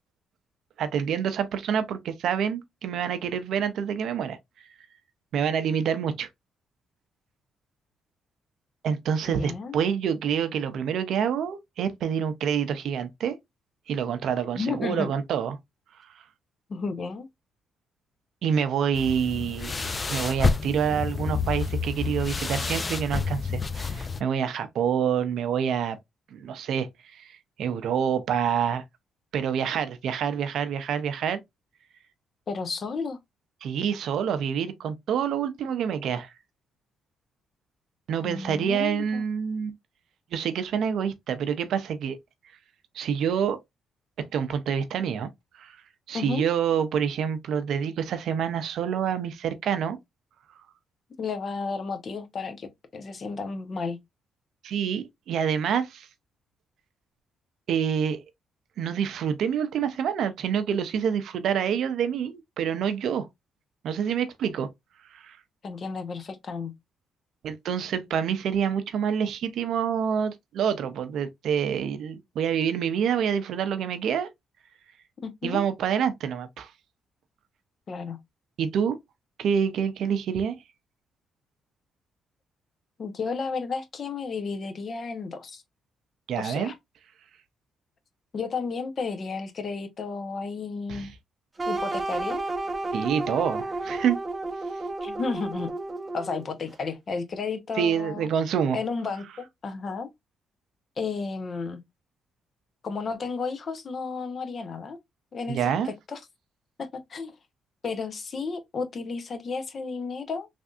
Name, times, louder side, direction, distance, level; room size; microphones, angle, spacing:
voice 1, 0.8-4.4 5.3-6.3 8.8-13.4 13.9-15.6 18.4-26.0 26.3-28.8 29.3-31.4 33.6-36.3 38.1-39.7 40.3-42.2 42.9-43.6 44.3-45.3 45.6-45.7 46.1-50.0 54.6-56.1 57.7-58.2 58.8-63.3 63.8-64.7 65.1-65.4 67.4-74.3 75.4-76.7 78.6-79.0 79.4-80.6 86.3-86.7 90.9-91.1 92.9-94.2 97.8-98.8 105.5-105.9, right 8 dB, 70° right, 0.5 m, -27 dB
voice 2, 9.2-9.8 14.5-15.1 16.7-17.3 32.5-33.2 38.2-39.2 46.1-46.4 51.2-54.0 65.6-66.7 75.2-75.6 77.9-78.2 83.0-85.6 86.4-86.8 88.3-91.1 91.7-92.4 95.0-95.7 96.1-98.3 98.7-100.1 101.0-101.8 102.8-105.0 105.3-106.2 106.8-107.3 107.8-110.5, left 4 dB, 45° left, 0.7 m, -32 dB
sound 1, 18.9-24.2, left 4 dB, 30° left, 0.3 m, -29 dB
sound 2, 91.6-96.5, right 2 dB, 25° right, 0.6 m, -32 dB
3.3 x 2.6 x 2.3 m
cardioid pair, 90°, 0 cm